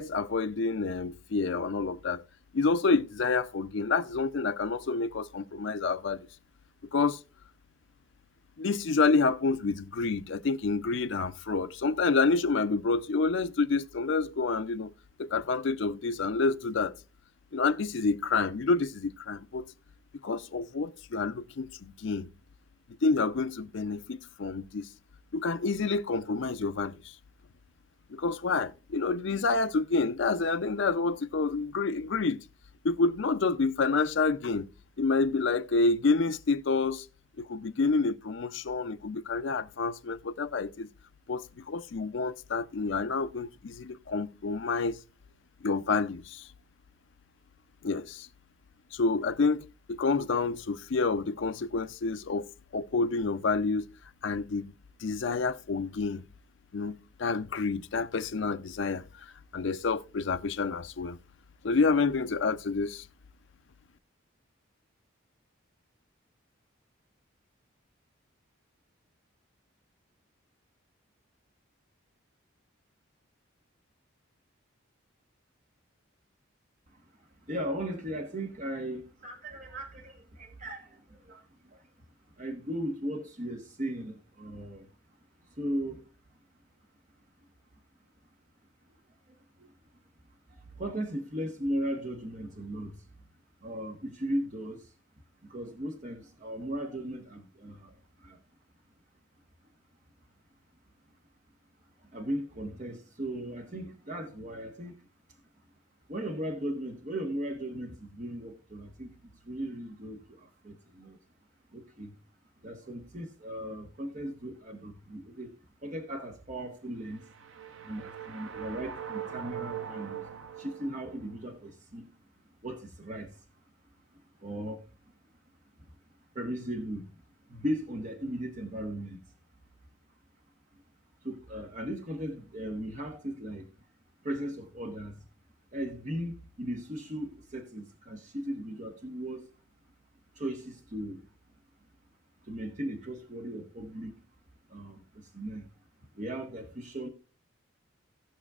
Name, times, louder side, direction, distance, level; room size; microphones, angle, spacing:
voice 1, 0.0-2.2 2.5-6.2 6.9-7.2 8.6-14.9 15.2-16.9 17.5-19.6 20.2-22.3 23.0-24.9 25.3-27.1 28.1-32.4 32.8-34.7 35.0-37.1 37.4-40.9 41.3-45.0 45.6-46.5 47.8-48.3 48.9-52.5 52.7-53.9 54.2-54.7 55.0-56.2 56.7-59.0 59.5-61.2 61.6-63.1, left 4 dB, 65° left, 0.5 m, -28 dB
voice 2, 76.9-81.9 82.4-84.9 85.4-86.1 89.3-89.7 90.5-93.1 93.6-94.9 95.4-98.4 102.0-105.0 106.1-111.2 111.7-112.1 112.6-115.5 115.8-117.4 117.8-122.1 122.6-123.4 124.1-124.9 126.3-127.2 127.4-129.2 131.2-133.7 134.2-135.3 135.7-139.5 140.3-141.3 142.4-144.2 144.7-145.7 146.1-147.1, equal, 35° right, 1.2 m, -37 dB
sound 1, 117.0-121.4, right 9 dB, 75° right, 0.7 m, -41 dB
18.5 x 6.1 x 2.4 m
head